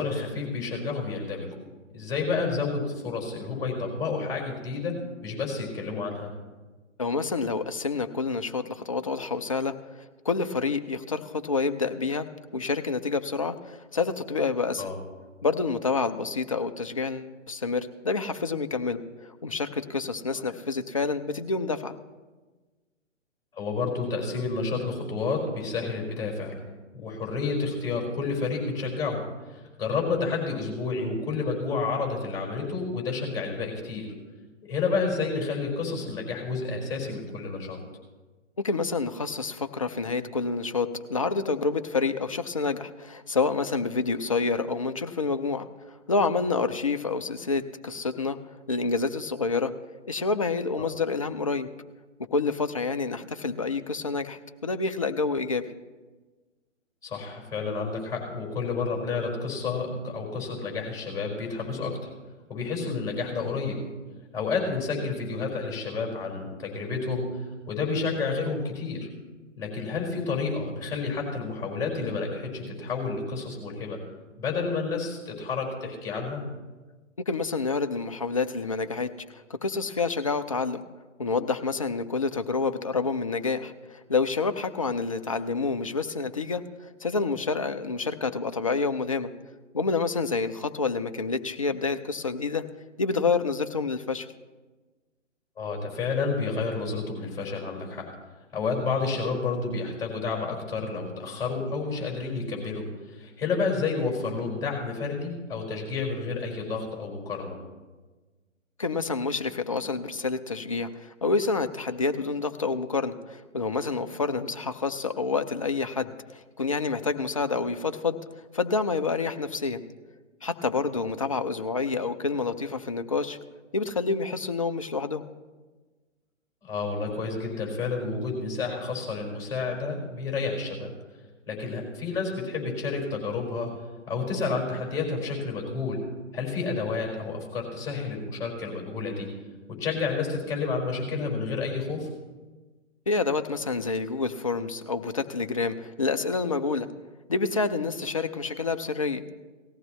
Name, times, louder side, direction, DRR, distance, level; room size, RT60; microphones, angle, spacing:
voice 1, 0.0-1.6 1.9-5.0 5.2-6.3 14.8-15.0 23.6-26.6 26.9-29.2 29.5-34.1 34.7-37.8 50.8-50.9 57.0-62.1 62.5-63.8 64.3-69.1 69.6-74.0 74.4-76.4 95.6-98.1 98.5-107.6 126.6-130.9 131.5-133.7 134.1-136.0 136.3-139.3 139.8-142.1, left 4 dB, 10° left, 0 dB, 4.5 m, -30 dB
voice 2, 7.0-14.9 15.4-21.9 38.6-48.4 48.7-49.7 50.1-51.7 52.3-55.7 77.3-80.8 81.2-89.3 89.7-92.7 93.0-94.3 108.8-118.2 118.5-119.8 120.4-123.4 123.7-125.2 143.1-146.9 147.3-149.3, left 4 dB, 30° left, 8 dB, 0.4 m, -28 dB
18.5 x 14.5 x 3.1 m, 1.3 s
figure-of-eight pair, 130°, 38 cm